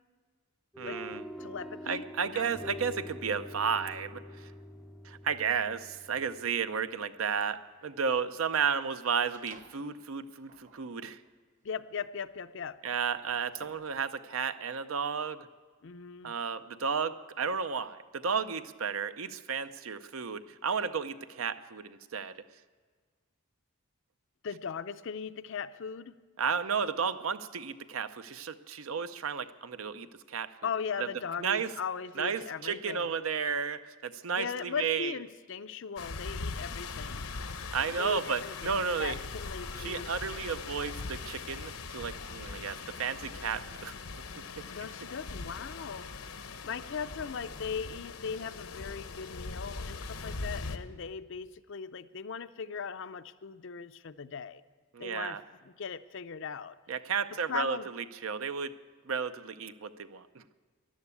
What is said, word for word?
Like, Hmm. I telepathy? I guess I guess it could be a vibe. I guess. I can see it working like that. Though some animals' vibes will be food, food, food, food, food. Yep, yep, yep, yep, yep. Yeah, uh, someone who has a cat and a dog, Mhm. uh, the dog, I don't know why. The dog eats better, eats fancier food. I wanna go eat the cat food instead. The dog is gonna eat the cat food? I don't know, the dog wants to eat the cat food. She's just she's always trying like, "I'm gonna go eat this cat food." Oh, yeah, The the the doggies nice always eat nice chicken everything. over there that's Yeah, nicely that must be made. instinctual, they eat everything. I They know, eat but no, everything. no, they Cats can leave she food. utterly avoids the chicken to, like, mm, yes, the fancy cat food. Goes to goods, wow. My cats are like, they eat they have a very good meal and stuff like that, and they basically like, they wanna figure out how much food there is for the day. They wanna Yeah. f get it figured out. Yeah, The cats are problem relatively chill, they would relatively eat what they want.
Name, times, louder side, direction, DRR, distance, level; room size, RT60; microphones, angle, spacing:
sound 1, 0.7-7.0, left 1 dB, ahead, 0.4 m, -45 dB
voice 1, 0.8-1.2 1.9-4.5 5.0-11.2 12.8-15.5 16.2-22.3 26.4-30.5 31.0-31.1 31.4-31.7 32.2-35.1 37.7-39.2 39.8-43.9 44.6-44.7 54.9-55.4 56.9-58.7 59.1-60.4, right 6 dB, 70° right, 12 dB, 0.6 m, -33 dB
voice 2, 1.4-2.5 11.6-12.8 15.8-16.3 24.4-26.1 30.6-33.1 34.3-37.2 38.0-40.1 44.7-46.1 46.6-54.6 55.0-55.4 55.6-56.8 57.5-57.9, left 6 dB, 55° left, 12 dB, 0.5 m, -39 dB
sound 2, 9.3-9.9 10.4-14.0, right 3 dB, 35° right, 1.0 m, -57 dB
sound 3, 36.0-50.8, left 4 dB, 80° left, 0.9 m, -40 dB
13.5 x 11.5 x 8.4 m, 1.5 s
head